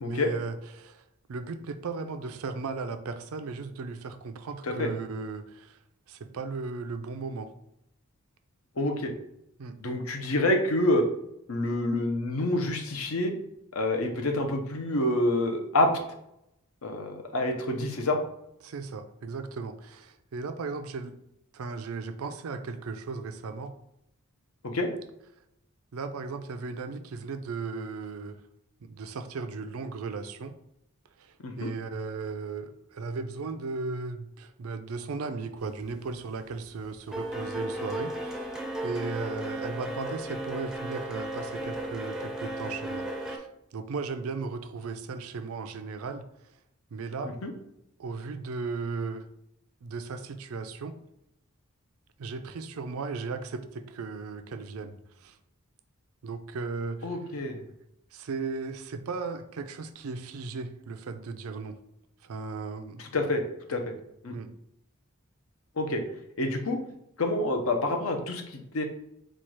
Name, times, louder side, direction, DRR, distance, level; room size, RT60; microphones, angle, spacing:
voice 1, 0.0-5.8 6.1-7.5 9.6-9.8 18.6-21.2 21.5-23.8 25.9-28.4 28.8-30.5 31.2-38.6 38.8-46.3 46.9-47.4 48.0-49.3 49.8-51.0 52.2-55.4 56.2-57.2 58.1-61.8 62.2-63.0 64.3-64.5, right 4 dB, 75° right, 9 dB, 0.4 m, -36 dB
voice 2, 8.8-9.1 9.8-11.0 11.5-13.3 13.7-15.9 16.8-18.2 24.6-24.9 31.4-31.7 47.2-47.5 57.0-57.6 63.0-63.4 63.7-63.8 64.2-64.3 65.8-66.0 66.4-66.8 67.2-68.8, left 1 dB, 70° left, 4 dB, 0.7 m, -27 dB
sound 1, 35.8-36.2 36.5-43.4, right 1 dB, ahead, 0.5 m, -35 dB
4.4 x 2.3 x 4.5 m, 0.80 s
head